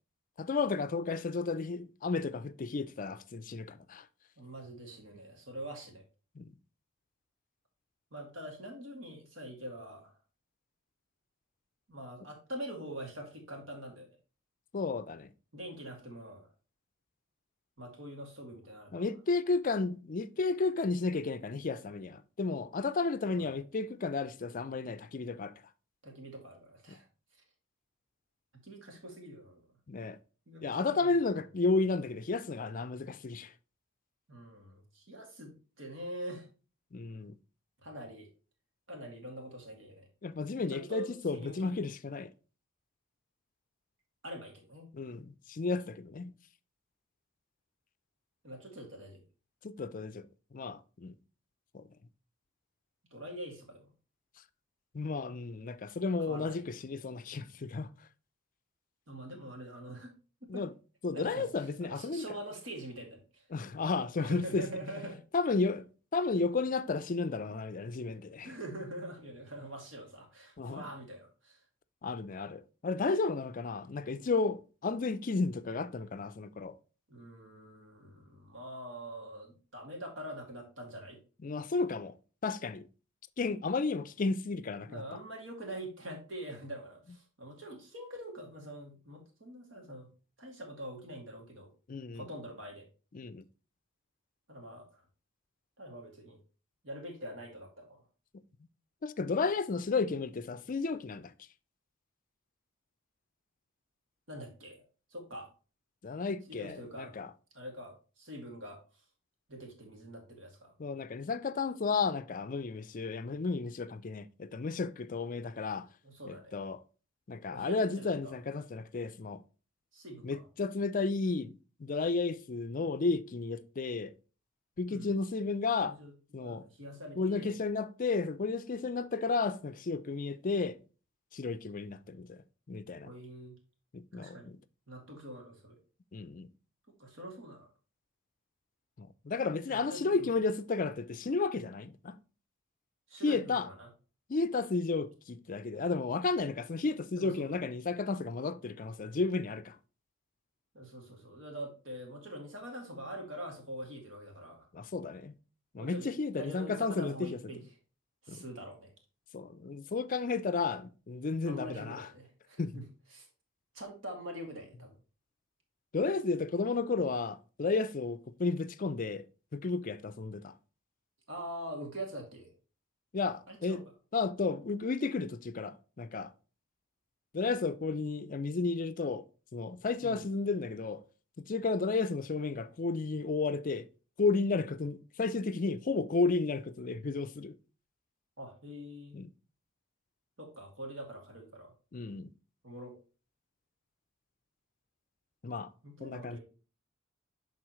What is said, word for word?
建物とか倒壊した状態でひ雨とか降って冷えてたら普通に死ぬかもな。マジで死ぬね。それは死ぬ。うん、まあ、ただ避難所にさえ行けば、まあ、温める方は比較的簡単なんだよね。そうだね。電気なくても、まあ、灯油のストーブみたいな。密閉空間、密閉空間にしなきゃいけないからね、冷やすためには。でも、温めるためには密閉空間である必要性あんまりない。焚き火とかあるから。焚き火とかあるからね。焚き火賢すぎるよな。ねえ。いや、温めるのが容易なんだけど、冷やすのがな、難しすぎる。うん。冷やすってね。うん。かなり、かなりいろんなことをしなきゃいけない。やっぱ地面に液体窒素をぶちまけるしかない。あればいいけどね。うん。死ぬやつだけどね。まあちょっとだったら大丈夫。ちょっとだったら大丈夫。まあ、うん。そうね。ドライアイスとかでも。まあ、うん、なんかそれも同じく死にそうな気がするが。あ、まあでもあれ、あの。でもそう、ドライアイスは別に遊べる。昭和のステージみたいな。ああ、昭和のステージ。多分よ、多分横になったら死ぬんだろうな、みたいな地面でね。真っ白さ。うわーみたいな。あるね、ある。あれ大丈夫なのかな。なんか一応安全基準とかがあったのかな、その頃。うーん、まあ、ダメだからなくなったんじゃない？まあ、そうかも。確かに。危険、あまりにも危険すぎるからなくなった。あんまり良くないってなってやめたのかな。もちろん危険かどうか、まあ、そのもそんなさ、その大したことは起きないんだろうけど、うんうん、ほとんどの場合で。うん。ただまあ、ただまあ別にやるべきではないとなったのかな。確かドライアイスの白い煙ってさ、水蒸気なんだっけ？なんだっけ？そっか。じゃないっけ？なんか。あれか、水分が出てきて水になってるやつか。そう、なんか二酸化炭素は、なんか無味無臭、いや、無味無臭は関係ねえ。えっと、無色透明だから、そうだね、えっと、なんか、あれは実は二酸化炭素じゃなくて、その、めっちゃ冷たいドライアイスの冷気によって、空気中の水分が、その、氷の結晶になって、その氷の結晶になったから、なんか白く見えて、白い煙になってるんじゃないみたいな。確かに。納得そうなる、それ。うんうん。そっか、そりゃそうだな。だから別にあの白い煙を吸ったからって言って死ぬわけじゃないんだな。冷えた、冷えた水蒸気ってだけで、あ、でも分かんないのか、その冷えた水蒸気の中に二酸化炭素が混ざってる可能性は十分にあるか。そうそうそう。だって、もちろん二酸化炭素があるからそこが冷えてるわけだから。あ、そうだね。まあ、めっちゃ冷えた二酸化炭素によって冷やされてる。吸うだろうね。そう、そう考えたら全然ダメだな。ちゃんとあんまり良くない、多分。ドライアイスで言うと子供の頃は、ドライアイスをコップにぶち込んで、ブクブクやって遊んでた。あー、浮くやつだっけ？いや、え、あと、浮いてくる途中から、なんか、ドライアイスを氷に、いや水に入れると、その、最初は沈んでるんだけど、途中からドライアイスの表面が氷に覆われて、氷になることに、最終的にほぼ氷になることで浮上する。あ、へー。うん、そっか、氷だから軽いから。うん。おもろ。まあ、こんな感じ。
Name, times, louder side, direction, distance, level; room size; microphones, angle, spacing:
voice 1, 0.4-4.1 6.4-6.5 14.7-15.3 18.9-25.5 26.9-27.0 29.9-30.2 30.6-33.5 36.9-37.3 40.2-42.3 44.9-46.3 49.6-50.3 50.5-51.1 51.7-51.9 54.9-57.9 60.5-60.7 61.0-62.2 63.5-64.7 65.3-65.9 66.1-68.5 70.6-70.8 72.0-76.8 81.4-82.2 82.4-82.8 83.4-85.0 91.9-92.3 93.1-93.5 99.0-101.3 106.0-107.3 110.8-115.9 116.3-116.8 117.3-119.4 120.2-124.1 124.8-126.0 126.3-126.6 127.2-130.8 131.3-132.4 132.7-133.1 133.9-134.5 136.1-136.5 139.0-142.2 143.2-143.7 144.3-149.8 154.7-155.3 155.7-157.4 158.3-158.4 159.3-162.1 162.6-162.8 165.9-169.2 169.5-170.5 173.1-173.8 174.1-176.3 177.3-179.2 179.5-181.0 181.4-183.9 184.2-187.6 189.1-189.3 191.9-192.3 195.4-195.7 196.0-196.4, left 4 dB, 40° left, 0.4 m, -33 dB
voice 2, 4.4-6.0 8.1-10.1 11.9-14.1 15.5-16.5 17.8-19.0 23.3-23.6 26.0-27.1 28.5-29.7 30.5-31.2 34.3-36.5 37.8-38.3 38.9-40.1 40.7-41.9 44.2-44.9 48.4-49.2 53.1-53.9 56.2-56.7 59.1-60.1 60.5-60.6 61.1-63.4 64.2-65.2 68.4-71.6 77.1-81.2 84.8-90.1 90.4-91.7 92.1-92.9 94.5-95.0 95.8-96.4 96.8-98.0 104.3-104.8 105.1-105.5 106.5-107.1 107.5-108.8 109.5-110.7 116.0-116.5 117.5-118.4 119.9-120.5 124.9-125.1 125.8-127.6 133.0-133.6 134.1-134.5 134.9-135.8 137.0-137.7 139.7-140.3 143.1-143.9 147.2-147.5 150.7-154.7 155.8-156.1 156.4-157.6 158.2-158.9 161.4-162.8 163.1-163.3 163.7-165.0 171.3-172.5 173.5-173.8 180.0-180.2 188.4-189.2 190.4-191.7 192.6-192.9 195.8-196.4, equal, 65° right, 2.3 m, -44 dB
11.0 x 4.0 x 3.0 m
head